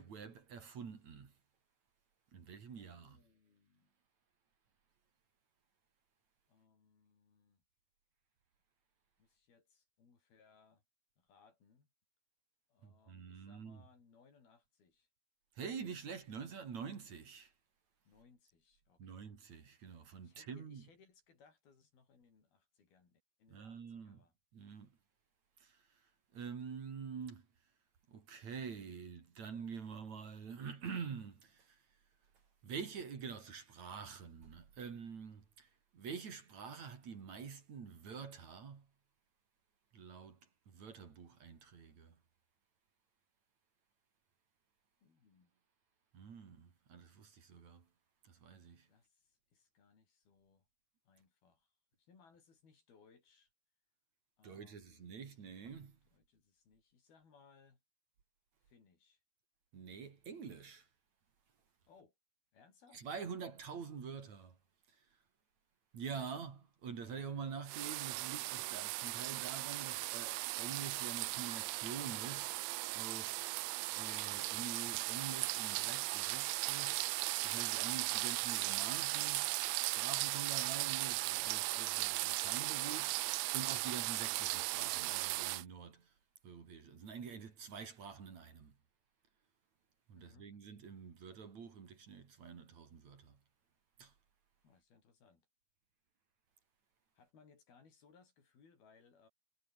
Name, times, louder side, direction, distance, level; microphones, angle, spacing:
voice 1, 0.0-1.3 2.3-3.2 12.8-13.8 15.6-17.5 19.0-20.8 23.5-24.2 24.5-24.9 25.6-25.8 26.3-27.4 28.1-31.8 32.6-38.9 39.9-40.4 40.7-42.2 46.1-47.9 48.2-48.9 54.4-56.0 59.7-60.9 62.9-64.6 65.9-72.5 72.9-73.4 73.9-77.1 77.4-79.5 79.8-83.3 83.5-86.1 86.4-88.7 90.1-93.4 94.0-94.1, right 6 dB, 50° right, 4.0 m, -47 dB
voice 2, 2.8-3.9 6.5-7.6 9.2-10.8 11.2-11.9 12.7-15.1 18.1-19.3 20.2-24.3 45.0-45.5 48.9-50.7 51.1-53.5 54.4-55.2 56.1-57.8 58.6-59.2 61.9-62.1 62.5-63.1 90.1-90.6 94.6-95.5 97.2-99.3, left 5 dB, 80° left, 7.4 m, -67 dB
sound 1, 67.7-85.6, right 21 dB, 80° right, 2.0 m, -37 dB
omnidirectional pair, 4.3 m